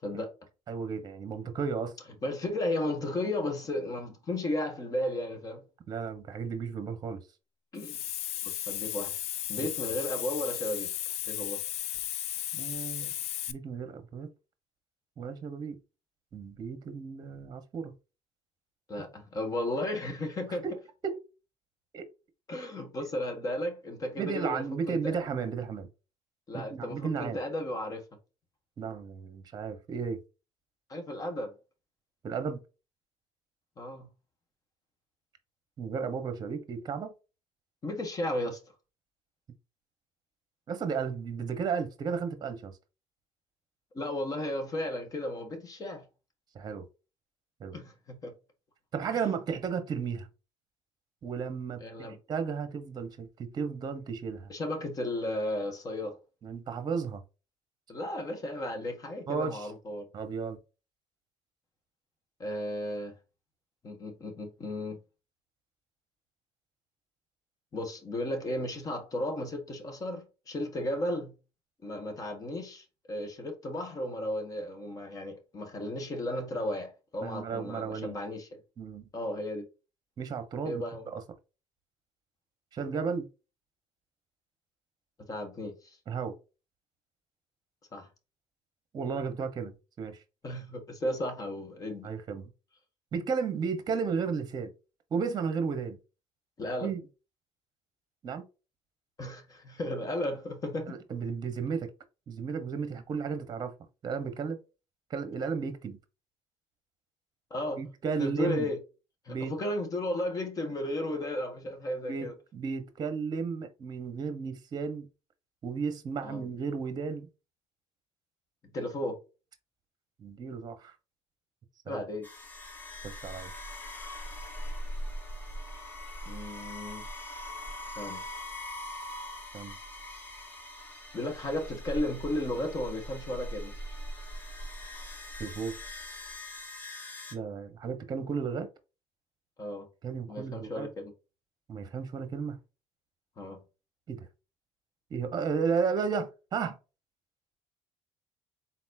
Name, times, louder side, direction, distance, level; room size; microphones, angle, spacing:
voice 1, 0.7-1.9 5.9-7.2 9.6-9.7 12.5-13.1 13.5-14.3 15.2-15.8 16.3-17.9 20.6-20.8 21.0-21.2 21.9-22.1 24.2-25.9 26.5-27.4 28.8-30.2 32.2-32.6 35.8-37.1 40.7-42.7 46.5-46.9 47.6-47.8 48.9-50.3 51.2-54.5 56.4-57.2 59.3-59.7 60.1-60.6 77.2-78.1 78.8-79.1 80.2-81.2 82.7-83.3 86.1-86.3 88.9-90.2 92.0-92.5 93.1-94.7 95.1-96.0 96.8-97.0 98.2-98.4 100.9-101.9 102.3-103.7 104.0-104.6 105.1-106.0 107.8-108.7 109.3-109.5 112.0-115.1 115.6-117.3 120.2-120.9 121.9-122.0 123.0-123.5 129.5-129.8 135.4-135.7 137.3-138.7 140.0-140.9 141.7-142.6 144.1-144.3 145.1-146.8, right 5 dB, 35° right, 1.1 m, -34 dB
voice 2, 2.2-5.6 7.7-8.0 8.4-9.2 9.5-10.9 11.2-11.6 18.9-20.6 22.5-25.1 26.5-28.0 30.9-31.5 33.8-34.1 37.8-38.6 43.9-46.0 47.7-48.3 49.1-49.3 51.8-52.2 54.5-56.2 57.9-60.1 62.4-63.1 63.8-65.0 67.7-71.3 71.8-78.5 79.1-79.7 80.6-81.1 85.2-86.0 87.9-88.1 90.4-92.1 96.6-96.9 99.2-101.0 107.5-107.8 108.2-108.8 109.2-112.3 116.2-116.4 118.7-119.2 121.9-122.3 126.2-127.0 128.0-128.2 131.1-133.7 139.6-139.9 140.3-141.1 143.4-143.6, left 1 dB, 30° left, 1.6 m, -34 dB
Hiss, 7.8-13.5, left 12 dB, 65° left, 0.5 m, -35 dB
sound 1, 122.2-137.4, equal, 15° left, 1.3 m, -41 dB
4.1 x 4.1 x 2.7 m
cardioid pair, 125°, 11 cm